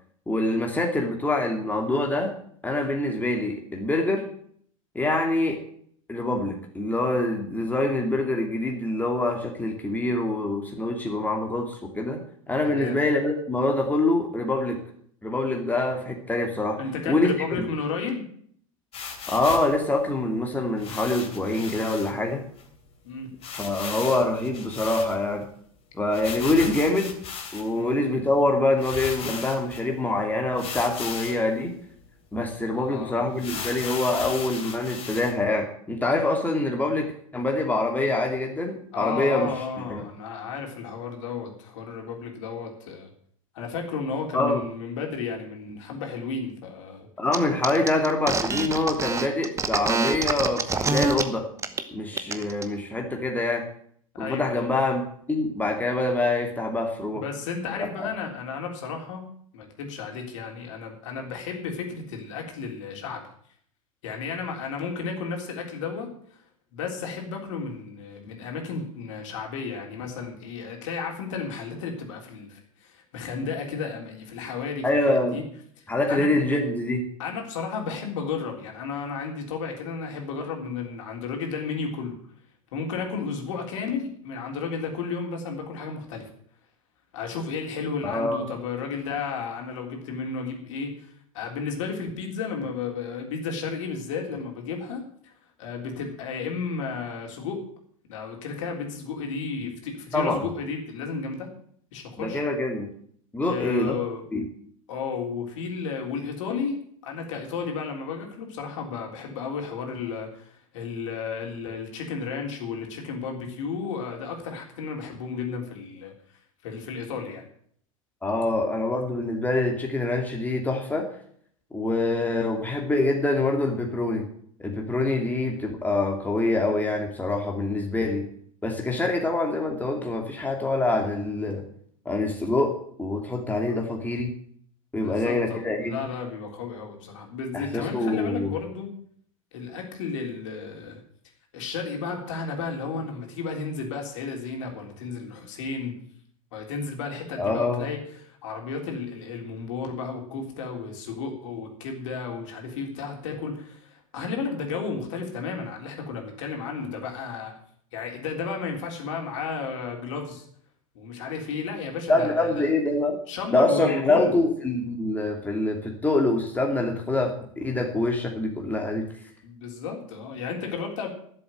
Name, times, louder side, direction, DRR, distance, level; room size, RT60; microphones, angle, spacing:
voice 1, 0.3-2.3 2.6-4.2 4.9-5.6 6.1-12.2 12.5-14.8 15.2-16.8 17.1-17.3 19.3-22.4 23.5-25.5 25.9-27.1 27.5-31.7 32.3-39.5 39.9-40.0 44.3-44.6 47.2-51.5 51.9-53.6 54.2-55.0 55.3-57.2 57.8-58.1 74.8-75.4 75.9-77.0 88.0-88.4 100.1-100.5 102.2-102.9 103.3-104.0 104.3-104.5 118.2-121.1 121.7-124.3 124.6-128.3 128.6-131.6 132.0-134.3 134.9-135.9 137.5-138.5 147.4-147.9 162.1-163.2 163.5-169.0, left 2 dB, 10° left, 1 dB, 2.6 m, -25 dB
voice 2, 12.6-13.0 16.8-18.3 23.0-23.3 27.7-27.9 32.7-33.4 38.9-43.1 43.5-47.1 54.1-54.7 57.1-59.2 59.5-63.2 64.0-66.1 66.7-75.4 76.1-76.3 77.2-82.2 82.7-86.3 87.1-95.3 95.6-97.6 98.1-101.5 101.9-102.4 103.4-104.2 104.9-116.1 116.6-117.4 133.7-133.8 135.0-138.9 139.5-141.0 141.5-145.9 146.5-157.5 157.9-160.5 161.0-162.7 163.3-164.3 169.4-171.1, left 5 dB, 60° left, 2 dB, 3.6 m, -33 dB
sound 1, 18.9-19.7 20.8-22.1 22.6-22.7 22.9-23.0 23.4-25.4 26.1-27.8 28.4-28.5 28.8-29.8 30.6-31.5 32.0-32.1 32.5-32.6 33.4-35.3, left 6 dB, 35° left, 3.1 m, -36 dB
sound 2, 47.3-47.4 47.6-51.2 51.6-51.8 52.1-52.6, right 3 dB, 15° right, 1.3 m, -26 dB
12.0 x 7.8 x 9.1 m, 0.62 s
figure-of-eight pair, 85°, 18 cm